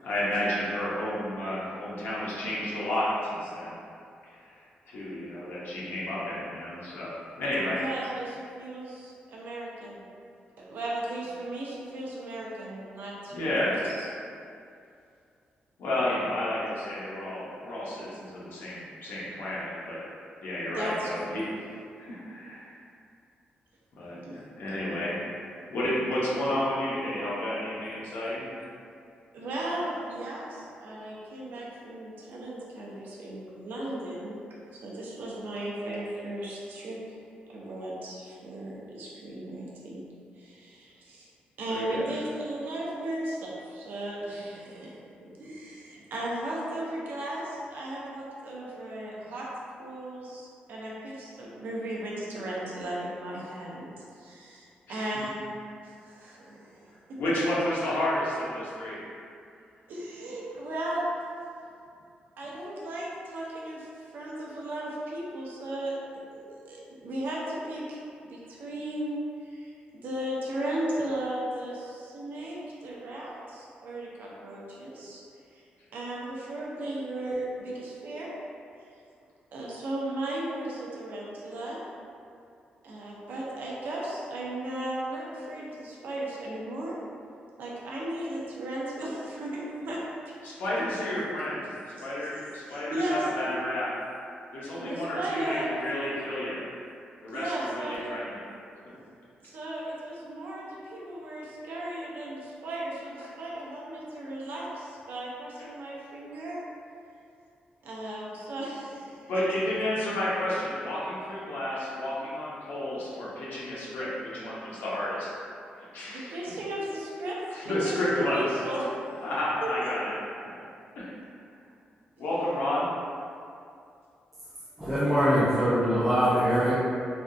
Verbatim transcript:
I imagine her home uh, hometown has changed a lot since then, too. You know that she came up in. You know, so anyway. Yes, but she feels American. Well, at least for me, she feels American, not Yes. British. Well, you know, I like to say we're all we're all citizens of the same same planet, but yeah, you're right. That's So, true. but anyway, what did, what's going on with you today? Y'all got anything exciting? Well, yes, I came back from talent campus in London, so this was my very first trip abroad for the screenwriting. Very And we good. did a lot of weird stuff. So I walked over glass, I walked over hot coals, and I pitched a movie with tarantula in my hand. And Which one was the hardest of those three? well, I don't like talking in front of a lot of people, so we had to pick between the tarantula, the snake, the rats, or the cockroaches. And preferably your biggest fear. Uh, so mine was a tarantula, uh, but I guess I'm uh, not afraid of spiders anymore. Like, I need a tarantula for my Spiders are your friends. Spider, spiders have a Yes, bad rap. There's only the one or two spider. that really kill you. The rest Yes, are really threatening. so it was more the people were scarier than the spider. So the spider wanted to relax by pressing my finger. Um, so But you didn't answer my question. Walking through glass, walking on coals, or pitching a script, which one was the hardest? the pitching of the script The because script the was. people. Ah, I got it. Welcome, Ron. Good morning. So it was a loud area.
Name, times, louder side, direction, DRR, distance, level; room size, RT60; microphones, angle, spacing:
voice 1, 0.0-3.8 4.3-7.8 13.3-13.8 15.8-20.0 20.4-21.7 22.0-22.7 24.0-25.2 25.7-28.5 41.7-42.1 54.9-55.2 57.2-59.0 90.4-93.9 94.5-96.6 97.2-98.4 98.8-98.9 109.3-115.3 115.8-116.4 117.5-118.5 119.2-120.1 120.9-121.2 122.2-122.9, left 1 dB, 85° left, -7 dB, 0.8 m, -31 dB
voice 2, 7.7-10.1 10.6-14.1 20.6-21.5 24.2-24.4 29.3-34.4 34.7-37.0 37.5-40.1 40.3-41.3 41.6-49.5 49.8-55.5 55.8-57.2 59.9-61.1 62.4-65.9 66.3-68.0 68.2-69.7 70.0-75.6 75.9-78.3 79.5-81.8 82.8-87.0 87.6-90.0 90.8-90.9 92.0-92.4 92.7-93.6 94.7-96.1 97.3-98.0 99.4-106.6 107.8-109.6 116.1-117.4 117.7-119.3 119.6-120.2, right 1 dB, 70° right, -5 dB, 0.6 m, -36 dB
voice 3, 124.8-126.7, equal, 5° right, -10 dB, 0.4 m, -23 dB
3.4 x 2.3 x 2.6 m, 2.4 s
wide cardioid pair, 170°, 3 cm